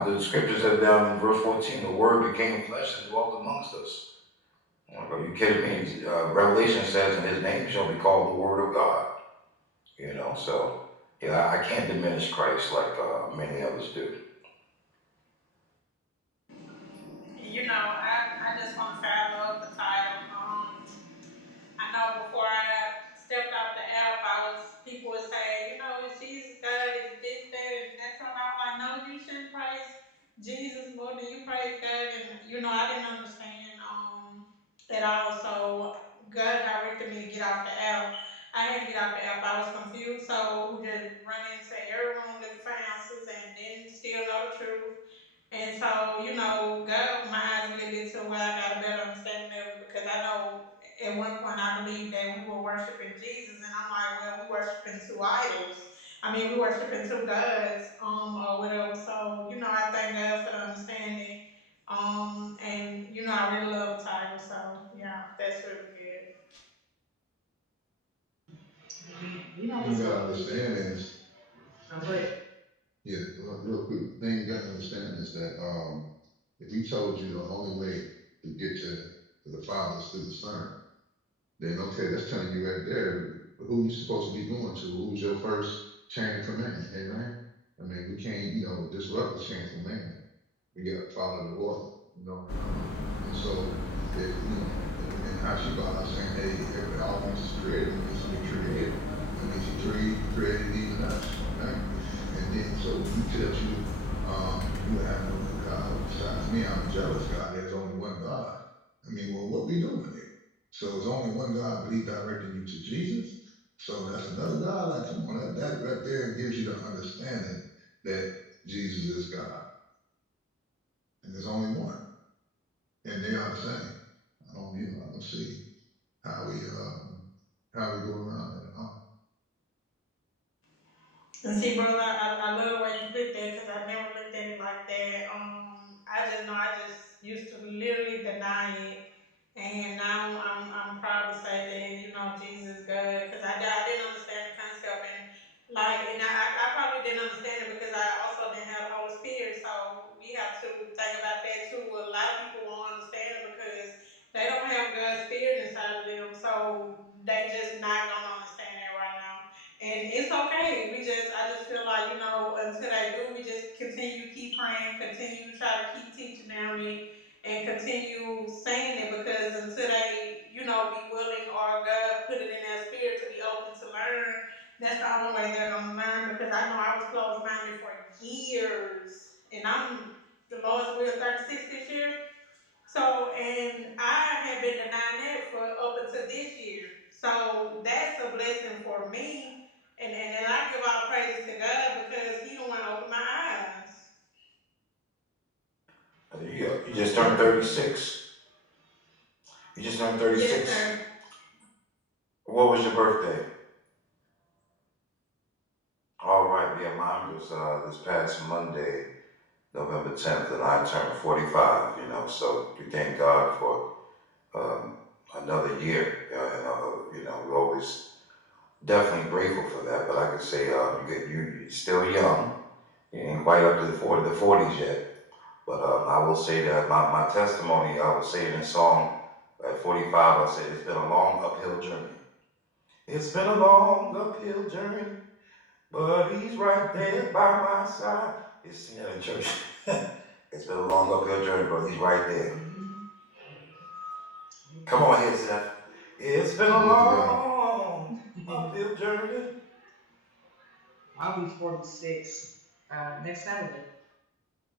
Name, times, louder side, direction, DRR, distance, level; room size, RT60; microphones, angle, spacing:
voice 1, 0.0-4.0 4.9-9.0 10.0-10.7 11.2-14.1 196.3-198.1 199.8-200.8 202.5-203.4 206.2-209.0 209.7-213.8 214.5-214.9 215.3-217.9 218.8-222.5 223.1-224.9 225.4-229.0 229.6-232.1 233.1-235.1 235.9-238.3 238.6-239.5 239.9-240.0 240.5-242.5 244.9-245.6 245.9-248.1 248.5-249.5, right 1 dB, 10° left, -6 dB, 0.7 m, -25 dB
voice 2, 16.5-29.9 30.4-34.4 34.9-45.2 45.5-50.6 51.0-61.4 61.9-66.2 131.4-139.0 139.5-179.2 179.5-180.1 180.5-182.2 182.8-189.5 190.0-193.9 199.6-199.7 200.3-201.2, left 1 dB, 75° left, -3 dB, 0.7 m, -32 dB
voice 3, 68.5-70.6 71.3-72.3 196.9-197.5 237.1-237.3 242.4-245.0 245.9-246.2 248.1-248.8 249.6-249.9 250.4-252.5 252.9-253.8, right 1 dB, 85° right, -1 dB, 0.5 m, -38 dB
voice 4, 69.8-71.1 73.0-76.0 76.6-78.0 78.4-79.0 79.5-80.7 81.6-85.8 86.1-87.3 87.8-90.1 90.8-91.9 92.2-93.0 93.2-93.7 94.0-94.7 95.0-99.0 99.3-103.8 104.2-108.5 109.0-110.2 110.7-113.3 113.8-117.6 118.0-118.3 118.6-119.6 121.2-122.0 123.0-123.9 124.4-125.6 126.2-127.2 127.7-128.9 246.7-247.3, right 1 dB, 40° right, -4 dB, 0.4 m, -33 dB
sound 1, 92.5-107.4, left 2 dB, 50° left, 0.3 m, -33 dB
3.1 x 2.1 x 2.3 m, 0.80 s
head